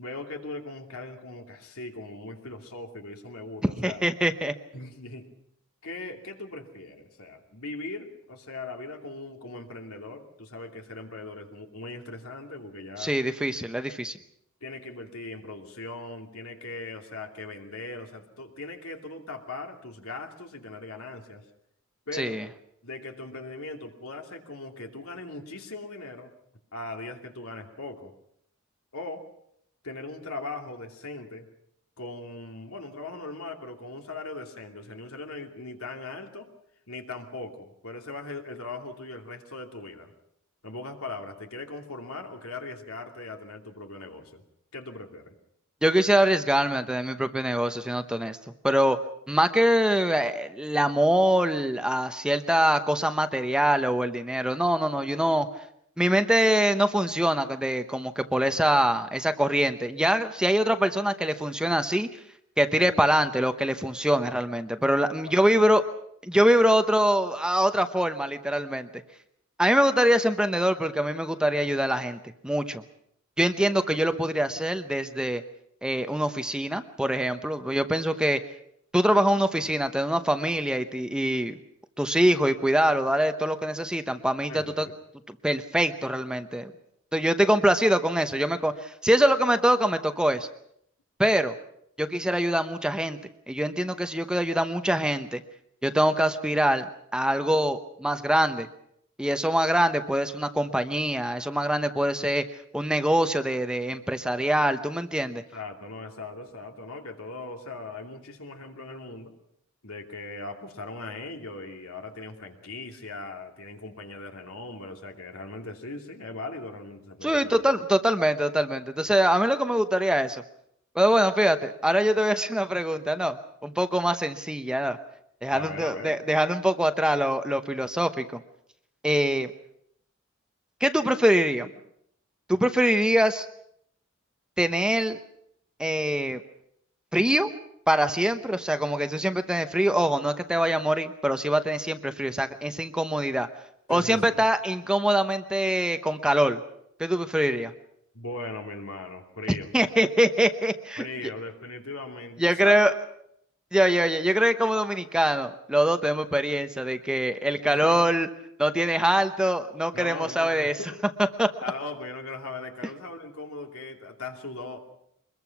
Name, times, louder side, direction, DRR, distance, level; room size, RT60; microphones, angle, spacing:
voice 1, 0.0-4.0 4.7-5.3 5.8-13.1 14.6-21.4 22.1-22.4 22.8-26.3 26.7-28.1 28.9-29.2 29.8-31.5 32.0-36.5 36.9-40.1 40.6-44.4 44.7-45.3 65.2-65.4 84.5-84.9 105.5-109.4 109.8-117.6 125.5-126.2 143.9-144.4 148.1-149.7 151.0-152.9 157.6-158.0 159.9-161.0 161.6-164.8, left 3 dB, 80° left, 3 dB, 2.7 m, -39 dB
voice 2, 3.8-4.5 13.0-14.2 22.2-22.4 45.8-48.4 48.6-49.0 49.3-55.5 56.0-62.1 62.6-65.8 66.2-68.9 69.6-72.8 73.4-75.4 75.8-78.4 78.9-81.6 82.0-84.9 85.3-86.7 87.1-90.5 91.2-91.5 92.0-93.2 93.5-95.4 95.8-96.9 97.1-98.7 99.2-102.4 102.7-105.4 117.2-120.4 120.9-123.4 123.6-125.0 125.4-128.4 129.0-129.5 130.8-131.7 132.5-133.5 134.6-135.2 135.8-136.4 137.1-137.5 137.9-143.5 143.9-146.6 147.0-147.7 149.7-151.0 152.4-152.9 153.7-158.3 158.6-160.8 161.4-161.5, equal, 5° right, 9 dB, 0.9 m, -24 dB
24.0 x 21.5 x 6.0 m, 0.72 s
head